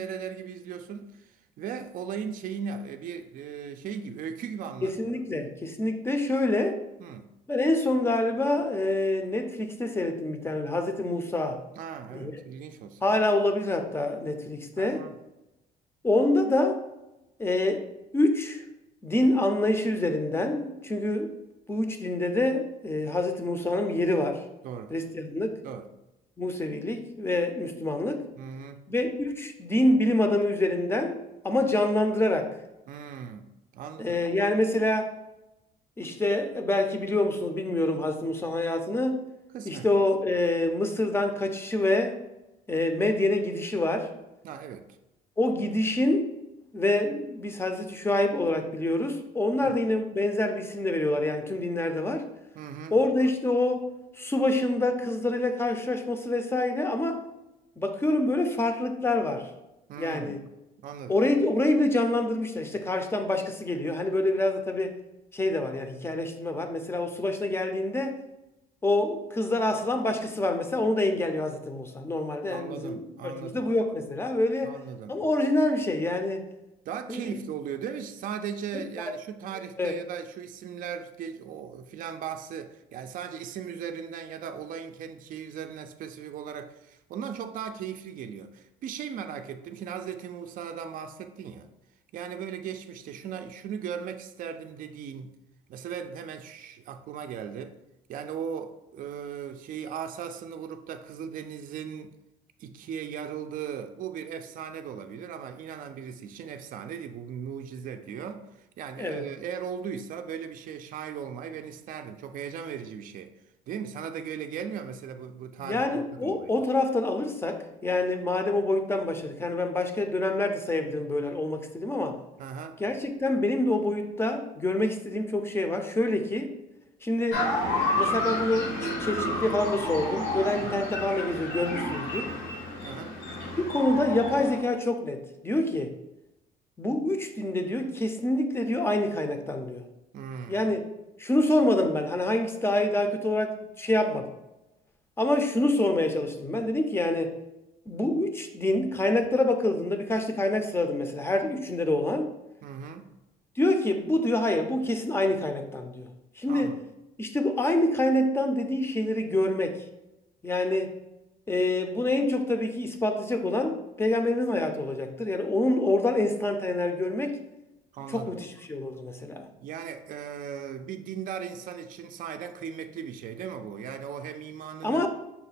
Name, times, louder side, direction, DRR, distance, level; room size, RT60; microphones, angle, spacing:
voice 1, 0.0-4.9 7.0-7.3 11.8-13.2 14.8-15.1 24.6-24.9 25.6-25.9 28.4-28.9 32.9-33.5 33.7-34.2 39.5-40.0 44.4-44.9 49.6-49.8 52.6-53.0 59.9-60.4 60.8-61.2 72.5-73.6 74.6-75.2 76.9-91.7 92.1-95.4 95.7-97.7 98.1-102.1 102.6-113.3 113.7-116.6 122.4-122.8 130.6-130.7 132.8-133.2 140.1-140.6 152.6-153.0 156.5-156.8 167.9-168.3 169.6-175.1, right 7 dB, 55° right, 7 dB, 0.4 m, -38 dB
voice 2, 4.8-6.8 7.5-11.6 12.1-12.3 13.0-15.1 16.0-16.8 17.4-17.9 18.1-18.6 19.0-21.3 21.7-24.4 24.9-25.6 26.4-28.2 28.9-32.6 34.0-35.2 36.0-39.2 39.7-42.2 42.7-44.1 45.4-46.4 46.7-52.3 52.9-53.8 54.1-57.2 57.8-59.5 60.0-60.4 61.1-64.9 65.3-68.2 68.8-74.8 75.1-76.5 77.1-77.4 79.1-79.2 79.8-79.9 109.0-109.2 115.6-122.2 122.8-126.5 127.0-127.4 128.0-132.3 133.6-135.9 136.8-139.9 140.5-140.8 141.2-144.3 145.2-147.4 147.9-152.3 153.6-156.7 157.2-159.8 160.4-160.9 161.5-167.4 168.1-169.5 174.8-175.1, left 1 dB, 15° left, 7 dB, 0.5 m, -26 dB
sound 1, 127.3-134.6, left 1 dB, 80° left, 1.5 m, -30 dB
5.6 x 2.2 x 4.0 m, 0.94 s
cardioid pair, 110°, 17 cm